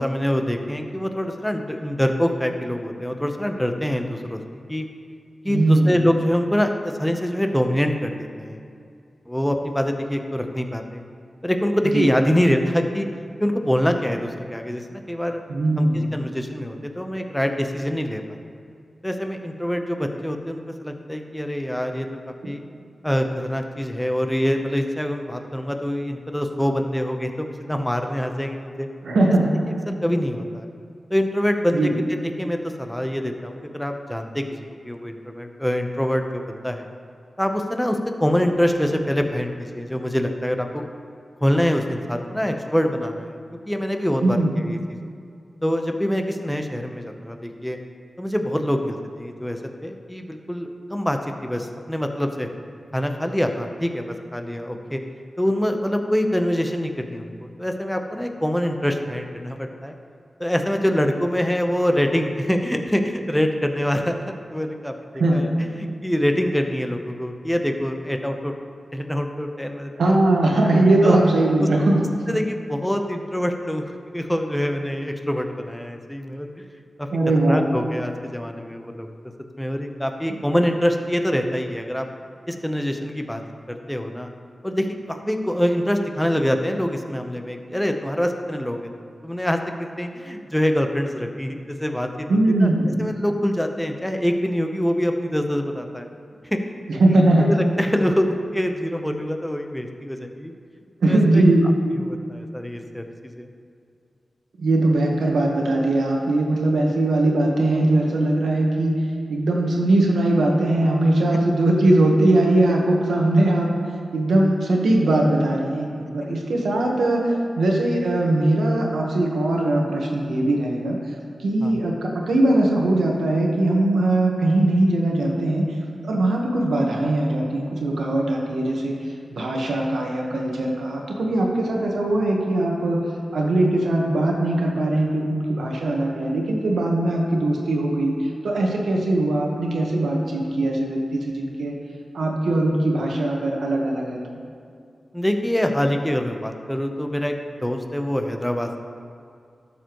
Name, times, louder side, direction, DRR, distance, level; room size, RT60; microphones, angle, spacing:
voice 1, 0.0-4.8 5.4-8.6 9.3-11.0 11.4-13.1 13.4-15.4 15.8-18.4 19.0-22.1 22.4-22.6 23.0-28.9 29.9-30.7 31.1-31.9 32.4-36.9 37.4-40.9 41.4-43.4 43.7-44.8 45.6-47.8 48.2-52.5 52.9-55.0 55.4-59.9 60.4-64.9 65.3-65.5 65.8-68.5 68.9-70.1 71.0-71.2 71.6-71.7 72.3-73.8 74.1-76.5 77.0-77.1 77.5-79.1 79.6-82.0 82.5-83.4 83.7-84.3 84.6-88.9 89.2-92.3 92.6-92.7 93.0-96.1 96.5-96.6 97.4-100.5 101.1-101.4 101.9-103.0 103.4-103.5 116.2-116.3 121.6-121.8 145.1-147.3 147.6-148.8, equal, 5° left, 4 dB, 0.8 m, -25 dB
voice 2, 5.5-6.0 11.8-12.1 15.5-16.1 22.4-22.5 29.0-29.5 31.7-31.9 44.2-44.5 65.1-65.4 69.9-72.0 77.1-77.6 92.3-93.0 96.9-97.5 101.0-101.7 104.6-109.0 109.3-113.7 114.1-121.0 121.4-125.6 126.0-128.9 129.3-133.0 133.3-141.8 142.1-144.4, right 1 dB, 90° right, -1 dB, 1.3 m, -20 dB
12.5 x 6.9 x 3.1 m, 2.4 s
cardioid pair, 65°, 0 cm